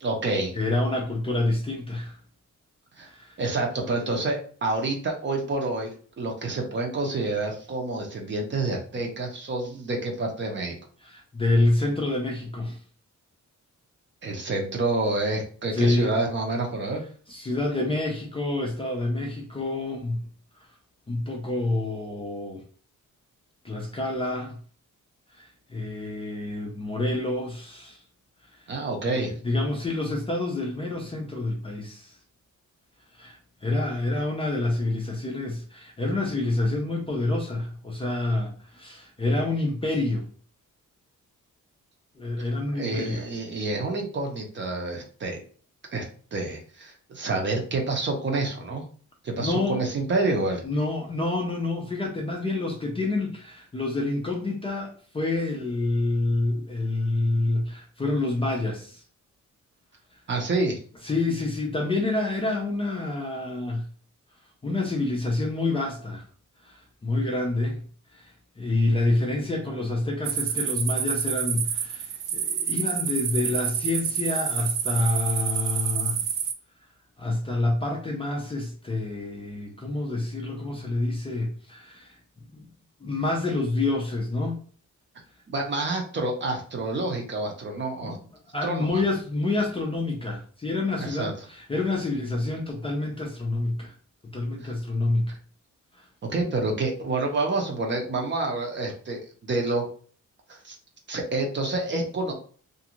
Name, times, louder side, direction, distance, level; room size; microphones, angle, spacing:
voice 1, 0.0-0.5 3.0-3.1 3.4-10.8 14.2-17.0 28.7-29.3 42.7-45.4 45.9-46.1 46.3-48.8 49.2-50.6 60.3-60.8 85.5-88.2 88.6-89.0 91.0-91.3 94.6-94.7 96.3-99.9 100.5-100.8 101.1-102.3, right 2 dB, 35° right, 0.6 m, -28 dB
voice 2, 0.5-2.2 3.1-3.4 11.0-12.8 15.7-16.2 17.3-20.2 21.1-22.6 23.6-24.6 25.3-28.0 29.1-32.1 33.1-40.3 42.2-43.2 49.4-49.8 50.6-59.0 61.0-63.9 64.6-66.2 66.6-67.8 68.1-76.2 77.2-82.2 82.5-82.7 83.0-84.6 88.0-88.2 88.5-93.9 94.3-95.4 95.9-96.0, left 2 dB, 20° left, 0.4 m, -28 dB
midnight grasshopper, 70.2-76.5, right 8 dB, 85° right, 0.5 m, -28 dB
2.5 x 2.3 x 2.9 m
wide cardioid pair, 155°, 31 cm